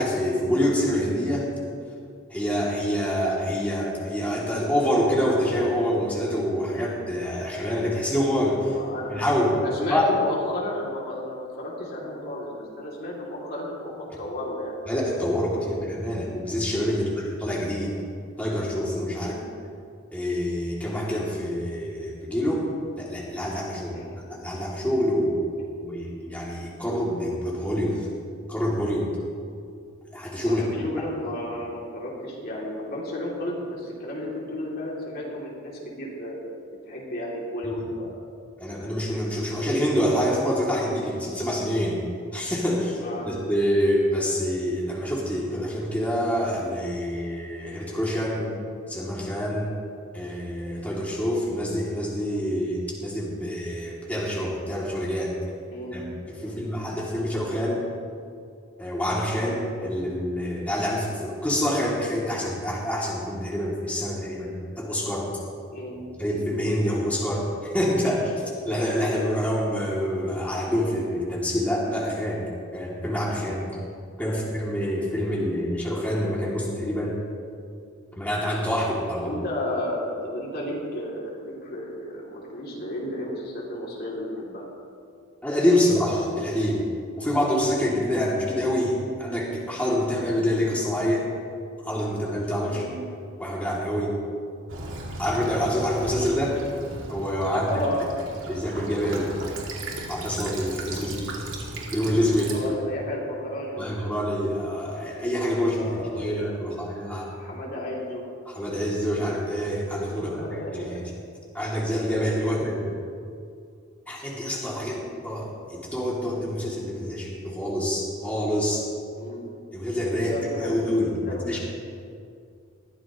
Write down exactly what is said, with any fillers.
في بوليود السكريفينيه هي هي هي هي انت اوفر وكده وتشابه اوفر ومسألة وحاجات خلاني تحس ان هو بنحاول انا سمعت مؤخرا، انا ما اتفرجتش على الموضوع ده، بس انا سمعت مؤخرا ان هم اتطوروا يعني. لا لا اتطوروا كتير بامانه، بالذات الشباب اللي طالع جديد، تايجر شوف ومش عارف إيه كم واحد كده في في جيله. لا لا لا علق شغل، لا علق شغل ويعني قرب بهوليوود، قرب هوليوود حتى شغل. انا ما اتفرجتش يعني ما اتفرجتش عليهم خالص، بس الكلام اللي انت بتقوله ده فعلا سمعته من ناس كتير بتحب يعني بوليوود. انا انا مش مش مش عشان هند ولا حاجه، في مره اتفرجت على هندي من ست سبع سنين بس بس لما شفت الافلام كده هيرت كروشان، سلمان خان، آه، تايجر شروف، الناس دي الناس دي الناس دي ب- بتعمل شغل بتعمل شغل جامد. في فيلم حتى في فيلم شاروخان آه، وعامر خان اللي اللي علق في القصه خد خد احسن أح- احسن فيلم تقريبا في السنه تقريبا، خد اوسكار. خد فيلم هندي او اوسكار لا لا لا احنا بنقول عليهم آه، عندهم في التمثيل. لا لا خان خان فيلم عامر خان. وكان في فيلم فيلم شاروخان لما كان مسلم تقريبا، لما كانت عنده توحد على طب انت طول. طب انت ليك ليك في ما قلتليش ايه ايه المسلسلات المصريه اللي بتحبها؟ القديم الصراحه، القديم. وفي بعض المسلسلات كانت جديده يعني مش جديده قوي. عندك حضر المتهم بدايه ليك الصناعيه، حضر المتهم بتاع مصر واحمد العقاوي. عارف انت عارف عارف المسلسل ده؟ هو عندك اه ازاي كنت جايب عبد الصمد الجزء يوم الجزء اه يحيى الله الفخراني يكبر علي اي حاجه برش وحماده عايزه. احمد عز ومش عارف ايه، عندك نور، عندك زي الجبهه الوطني. الحاجات دي اصلا حاجات اه انت تقعد تقعد المسلسل ده ما تزهقش منه خالص خالص. مم. المسلسل رايق قوي قوي قوي ما تزهقش.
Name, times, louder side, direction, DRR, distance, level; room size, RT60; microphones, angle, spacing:
voice 1, 0.0-1.5 2.3-8.8 9.1-9.6 9.9-10.1 14.9-17.9 18.4-19.3 20.1-22.6 23.0-24.0 24.4-28.1 28.5-29.1 30.1-30.6 37.8-37.9 38.6-42.0 42.3-48.6 48.9-49.7 50.1-55.3 55.9-56.1 56.4-57.8 58.8-65.3 66.2-72.4 72.7-73.6 74.2-77.2 78.2-79.3 85.4-86.8 87.2-91.3 91.8-92.8 93.4-94.1 95.2-96.6 97.1-97.8 98.5-99.3 100.1-101.1 101.9-102.5 103.8-107.4 108.5-110.9 111.5-112.8 114.1-115.0 115.2-118.8 119.7-121.1 121.4-121.6, equal, 5° left, -6 dB, 2.7 m, -26 dB
voice 2, 8.7-9.1 9.5-14.7 15.5-15.8 16.9-17.1 19.1-19.4 23.9-24.1 30.4-36.4 36.9-38.2 43.0-43.3 55.7-56.0 56.4-56.6 65.7-66.0 74.3-74.5 79.1-84.7 92.6-92.9 97.6-98.1 100.9-101.1 102.5-103.9 105.6-106.8 107.1-108.2 110.1-111.0 112.4-112.5 114.8-115.1 119.1-119.4 120.3-121.5, left 1 dB, 50° left, -4 dB, 2.9 m, -33 dB
Child speech kid speaking / Bird vocalization bird call bird song / Stream, 94.7-102.7, right 2 dB, 70° right, 2.5 m, -36 dB
20.5 x 14.5 x 3.1 m, 2.3 s
head